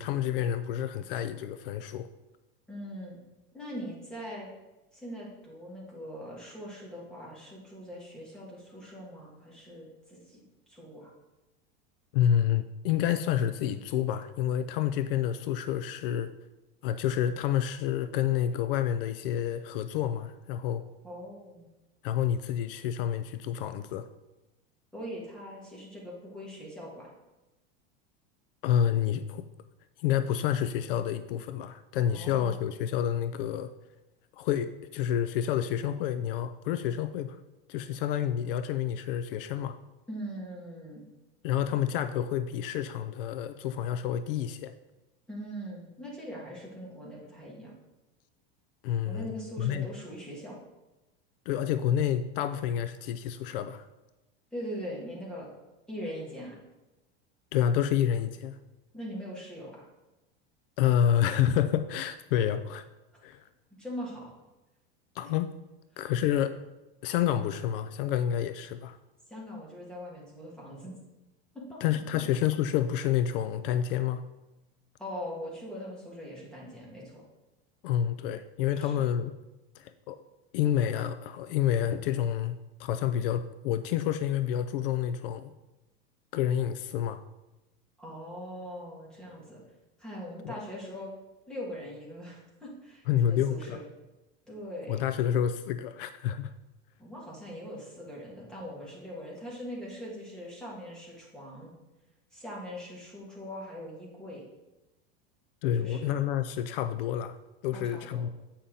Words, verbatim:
他们这边人不是很在意这个分数。嗯，那你在现在读那个硕士的话，是住在学校的宿舍吗？还是自己租啊？嗯，应该算是自己租吧，因为他们这边的宿舍是，啊、就是他们是跟那个外面的一些合作嘛，然后，哦，然后你自己去上面去租房子。所以它其实这个不归学校管。呃，你应该不算是学校的一部分吧，但你需要有哦，学校的那个会，就是学校的学生会，你要不是学生会吧，就是相当于你要证明你是学生嘛，嗯然后他们价格会比市场的租房要稍微低一些。嗯，那这点儿还是跟国内不太一样。国内那个嗯，宿国内舍都属于学校。对，而且国内大部分应该是集体宿舍吧？对对对，你那个一人一间啊，对啊，都是一人一间。那你没有室友啊？呃，没有这么好。啊，可是香港不是吗？香港应该也是吧？香港我就是在外面租的房子。但是他学生宿舍不是那种单间吗？哦，我去过他们宿舍也是单间，没错。嗯，对，因为他们是。呃英美啊，英美啊这种好像比较，我听说是因为比较注重那种个人隐私嘛。哦，这样子。嗨，我们大学时候六个人一个啊，你们一个宿舍。六个，我大对，学的时候四个。我们好像也有四个人的，但我们是六个人。它是那个设计是上面是床，下面是书桌，还有衣柜，对，我那就是那是差不多了，都啊，是差不多。差不多。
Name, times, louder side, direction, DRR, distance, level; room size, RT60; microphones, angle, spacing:
voice 1, 0.0-2.1 12.1-16.3 16.8-20.8 22.0-24.1 28.6-29.4 30.0-33.7 34.4-37.4 37.7-39.8 41.4-44.7 48.8-49.3 49.6-49.9 51.5-53.8 57.5-58.6 60.8-62.9 63.2-63.4 65.2-65.5 66.0-66.6 67.0-69.0 71.8-74.3 77.8-79.3 79.8-80.2 80.5-85.5 86.3-87.2 90.4-90.6 93.1-93.8 94.9-96.5 105.6-107.4 107.6-108.3, left 10 dB, 70° left, 12 dB, 0.5 m, -29 dB
voice 2, 2.7-3.2 3.5-4.5 4.9-11.1 21.0-21.7 24.9-27.1 32.1-32.6 40.1-41.0 45.3-47.7 49.0-50.6 54.5-55.5 55.9-56.6 58.9-59.9 63.7-64.3 65.2-65.3 69.3-70.9 71.5-71.8 75.0-77.2 78.8-79.0 88.0-89.6 90.0-91.1 91.5-93.8 94.5-95.1 97.0-101.7 102.3-104.5 105.7-106.2 107.7-108.2, equal, ahead, -5 dB, 1.7 m, -41 dB
8.5 x 5.6 x 3.8 m, 1.0 s
supercardioid pair, 165°, 29 cm